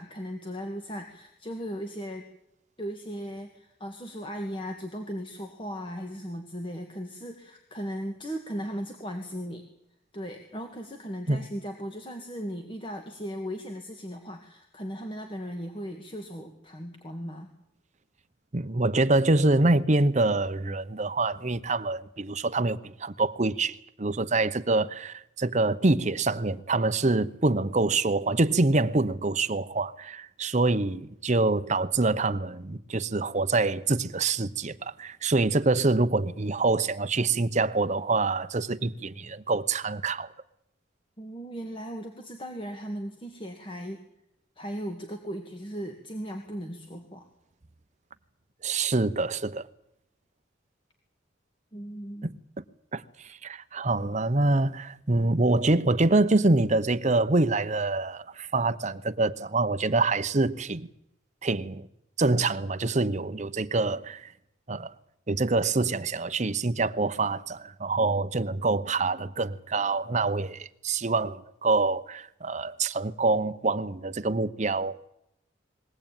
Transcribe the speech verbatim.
可能走在路上就会有一些有一些呃叔叔阿姨啊主动跟你说话啊还是什么之类的，可是可能就是可能他们是关心你，对，然后可是可能在新加坡，就算是你遇到一些危险的事情的话，可能他们那边人也会袖手旁观吗？嗯，我觉得就是那边的人的话，因为他们比如说他们有比很多规矩，比如说在这个这个地铁上面，他们是不能够说话，就尽量不能够说话，所以就导致了他们就是活在自己的世界吧。所以这个是如果你以后想要去新加坡的话，这是一点你能够参考的。哦，原来我都不知道，原来他们地铁还还有这个规矩，就是尽量不能说话。是的，是的。嗯。好了，那嗯，我我觉我觉得就是你的这个未来的发展这个展望，我觉得还是挺挺正常的嘛，就是有有这个呃有这个思想想要去新加坡发展，然后就能够爬得更高。那我也希望你能够呃成功往你的这个目标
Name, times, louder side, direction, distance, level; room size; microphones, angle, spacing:
voice 1, 0.0-2.3 2.8-9.7 10.1-17.5 41.2-44.0 44.6-47.3 51.7-52.3, equal, 25° left, 1.9 m, -37 dB
voice 2, 18.5-40.3 48.6-49.6 52.2-52.3 52.9-60.9 61.4-61.9 62.2-64.3 64.7-64.9 65.3-75.0, right 3 dB, 35° right, 0.9 m, -25 dB
22.0 x 17.0 x 9.0 m
head